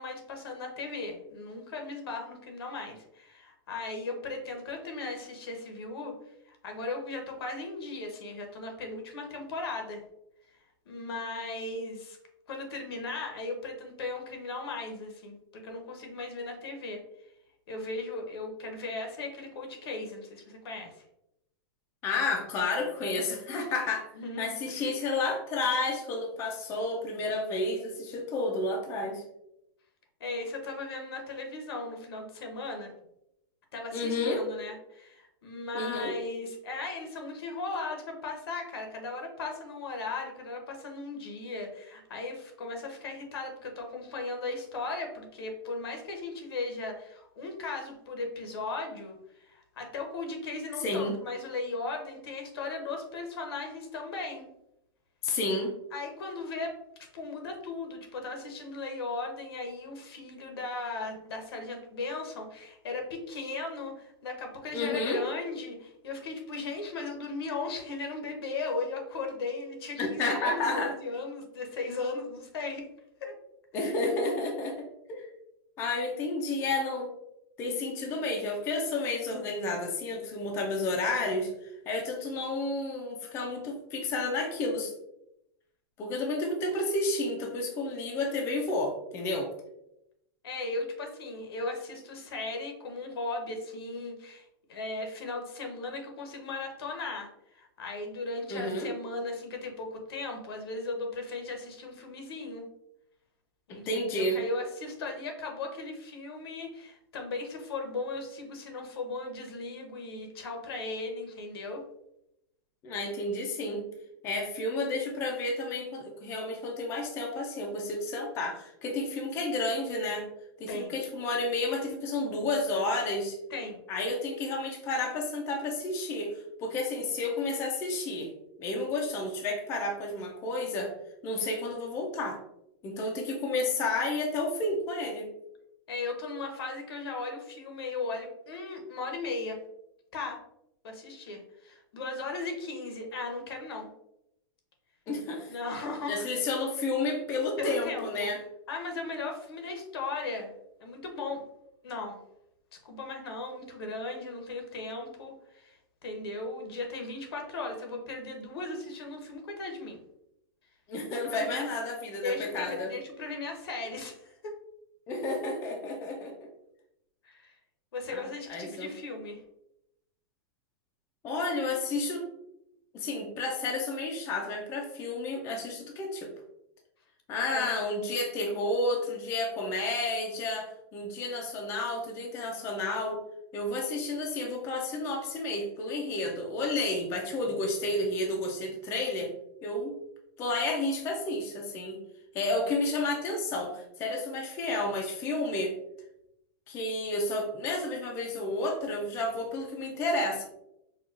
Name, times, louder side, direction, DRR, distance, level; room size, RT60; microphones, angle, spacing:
voice 1, 0.0-6.2 6.5-10.0 10.9-12.2 12.5-17.0 17.7-21.0 24.1-24.5 30.2-32.9 33.7-54.5 55.9-56.8 57.1-72.8 73.2-73.3 73.7-74.1 90.4-102.6 103.7-111.8 120.7-120.9 123.5-123.8 135.9-139.6 140.1-140.4 140.8-143.9 145.5-146.3 147.6-148.3 148.7-150.5 150.8-151.4 151.8-152.2 152.8-160.0 161.3-161.7 162.2-164.5 167.2-167.6 167.9-169.4 177.5-177.7, left 3 dB, 85° left, 3 dB, 0.9 m, -37 dB
voice 2, 22.0-24.1 24.4-29.2 33.9-34.4 35.7-36.1 50.8-51.2 55.2-55.8 64.7-65.2 70.0-70.9 73.7-75.3 75.8-77.1 77.6-84.9 86.0-89.5 98.5-98.9 103.7-104.4 112.8-113.9 114.2-120.3 120.6-123.4 123.9-128.3 128.6-130.9 131.2-132.4 132.8-135.3 145.1-145.5 146.1-148.4 160.9-162.9 165.1-166.3 168.1-168.9 171.2-172.3 172.9-176.3 177.3-183.2 183.5-189.3 189.6-189.9 190.4-192.0 192.3-195.7 196.7-200.5, left 2 dB, 20° left, 1 dB, 0.4 m, -31 dB
4.5 x 2.3 x 2.5 m, 0.81 s
supercardioid pair, 165°, 13 cm